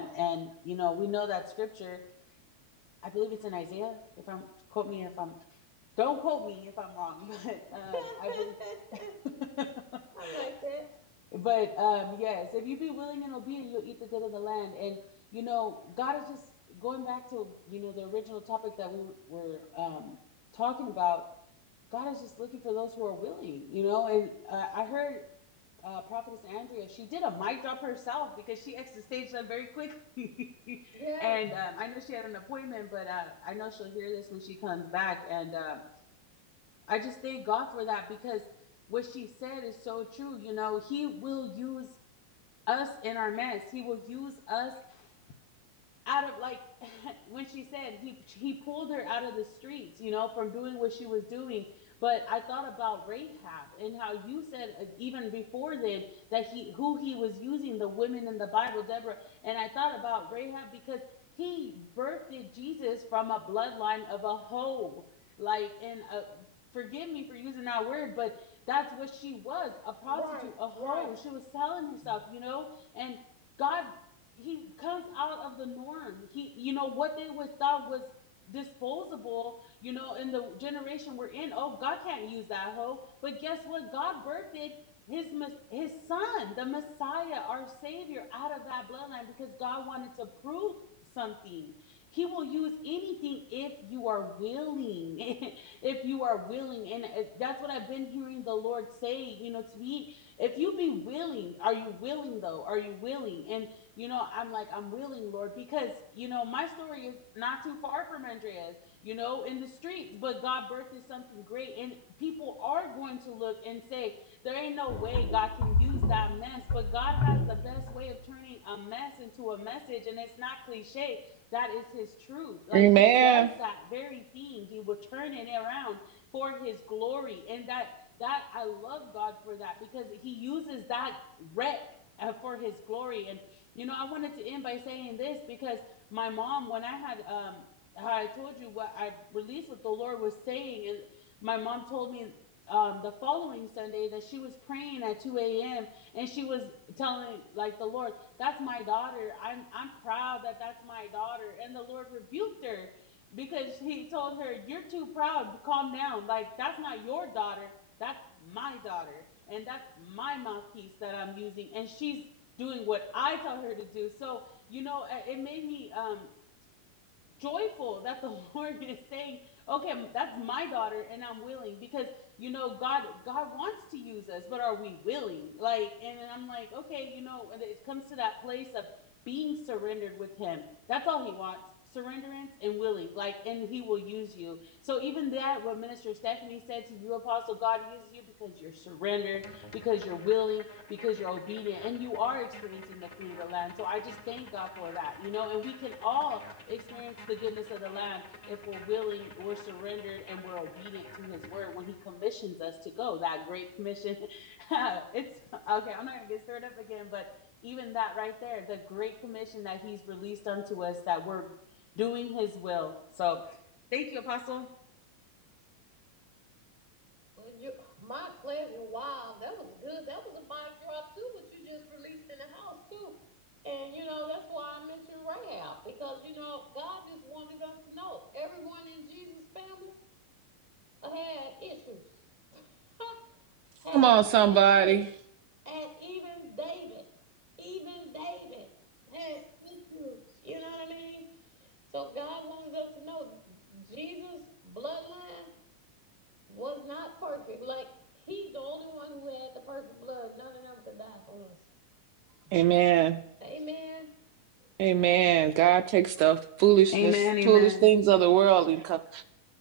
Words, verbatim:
And, you know, we know that scripture, I believe it's in Isaiah, if I'm, quote me if I'm, don't quote me if I'm wrong, but, uh, I believe, I like that. But, um, yes, if you be willing and obedient, you'll eat the good of the land. And, you know, God is just going back to, you know, the original topic that we were um, talking about. God is just looking for those who are willing, you know. And uh, I heard uh, Prophetess Andrea, she did a mic drop herself because she exited the stage left very quickly. Yeah. And um, I know she had an appointment, but uh, I know she'll hear this when she comes back. And uh, I just thank God for that, because what she said is so true. You know, he will use us in our mess. He will use us out of, like, when she said he, he pulled her out of the streets, you know, from doing what she was doing. But I thought about Rahab and how you said, uh, even before then, that he, who he was using, the women in the Bible, Deborah. And I thought about Rahab because he birthed Jesus from a bloodline of a hoe. Like, and uh, forgive me for using that word, but that's what she was, a prostitute, right, a hoe. Right. She was selling herself, you know, and God, he comes out of the norm. He, you know, what they would thought was disposable, you know, in the generation we're in. Oh, God can't use that hoe. But guess what? God birthed his, his son, the Messiah, our Savior, out of that bloodline because God wanted to prove something. He will use anything if you are willing, if you are willing. And that's what I've been hearing the Lord say, you know, to me. If you be willing, are you willing though? Are you willing? And, you know, I'm like, I'm willing, Lord, because, you know, my story is not too far from Andrea's, you know, in the streets, but God birthed something great. And people are going to look and say, there ain't no way God can use that mess, but God has the best way of turning a mess into a message. And it's not cliche. That is his truth. Like, amen. He does that very thing. He will turn it around for his glory. And that, that I love God for that, because he uses that wreck uh, for his glory. And, you know, I wanted to end by saying this, because my mom, when I had, um, how I told you what I released what the Lord was saying, and my mom told me um, the following Sunday that she was praying at two a m and she was telling, like, the Lord, that's my daughter. I'm, I'm proud that that's my daughter. And the Lord rebuked her because he told her, you're too proud. Calm down. Like, that's not your daughter. That's my daughter. And that's my mouthpiece that I'm using. And she's doing what I tell her to do. So, you know, it made me um, joyful that the Lord is saying, okay, that's my daughter and I'm willing, because, you know, God, God wants to use us, but are we willing? Like, and I'm like, okay, you know, and it comes to that place of being surrendered with him. That's all he wants. Surrenderance and willing, like, and he will use you. So even that, what Minister Stephanie said to you, Apostle, God uses you because you're surrendered, because you're willing, because you're obedient, and you are experiencing the fruit of the land. So I just thank God for that, you know, and we can all experience the goodness of the land if we're willing, we're surrendered, and we're obedient to his word when he commissions us to go. That great commission. It's okay, I'm not gonna get stirred up again, but even that right there, the great commission that he's released unto us, that we're doing his will. So thank you, Apostle. Well, you, my pleasure. Wow, that was good. That was a mic drop too, what you just released in the house too. And you know, that's why I mentioned Rahab, because you know, God just wanted us to know everyone in Jesus' family had issues. had Come on, somebody. And even David, even David had issues. You know what I mean? So God wanted us to know Jesus' bloodline was not perfect. Like, he's the only one who had the perfect blood. None of them could die for us. Amen. Amen. Amen. God takes the foolishness, amen, foolish amen. things of the world and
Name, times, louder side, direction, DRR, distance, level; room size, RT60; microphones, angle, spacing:
voice 1, 0.0-2.0 3.0-5.3 6.0-8.3 9.6-10.5 11.3-15.0 15.3-16.4 16.7-20.2 20.5-21.2 21.9-25.2 25.8-35.8 36.9-38.4 38.9-41.9 42.7-45.1 46.1-61.0 61.4-65.0 65.4-66.5 66.7-72.7 72.9-73.2 73.6-73.9 74.4-78.0 78.5-84.7 85.1-90.7 91.2-108.7 109.0-114.1 114.4-121.2 121.5-122.9 123.2-127.9 128.2-131.8 132.2-135.8 136.1-137.6 138.0-141.0 141.4-142.3 142.7-148.1 148.4-152.9 153.3-157.7 158.0-158.2 158.4-162.2 162.6-164.4 164.7-166.3 167.4-169.4 169.7-172.1 172.4-178.9 179.3-180.6 180.9-181.6 181.9-190.6 190.9-196.4 196.7-207.3 207.6-211.5 212.0-213.6 213.9-214.7 256.9-257.9, left 10 dB, 85° left, -1 dB, 3.0 m, -35 dB
voice 2, 7.7-9.2 10.1-10.8 30.9-31.4 70.1-71.1 217.4-223.1 223.6-229.9 231.0-232.0 232.5-232.7 233.0-233.2 233.8-235.0 235.6-237.1 237.6-238.7 239.1-241.3 241.9-245.5 246.5-251.6 252.5-252.6 253.4-254.2 255.3-255.5 258.7-258.8 259.1-259.2, equal, 35° right, 4 dB, 0.6 m, -41 dB
sound 1, 114.9-118.3, left 3 dB, 60° left, 1.7 m, -29 dB
voice 3, 122.7-123.5 233.9-235.1 252.5-253.2 254.8-257.1 257.5-259.2, right 12 dB, 75° right, 10 dB, 1.8 m, -21 dB
sound 2, 189.3-202.1, left 1 dB, 35° left, 0.6 m, -50 dB
13.0 x 10.5 x 8.7 m, 0.69 s
omnidirectional pair, 4.1 m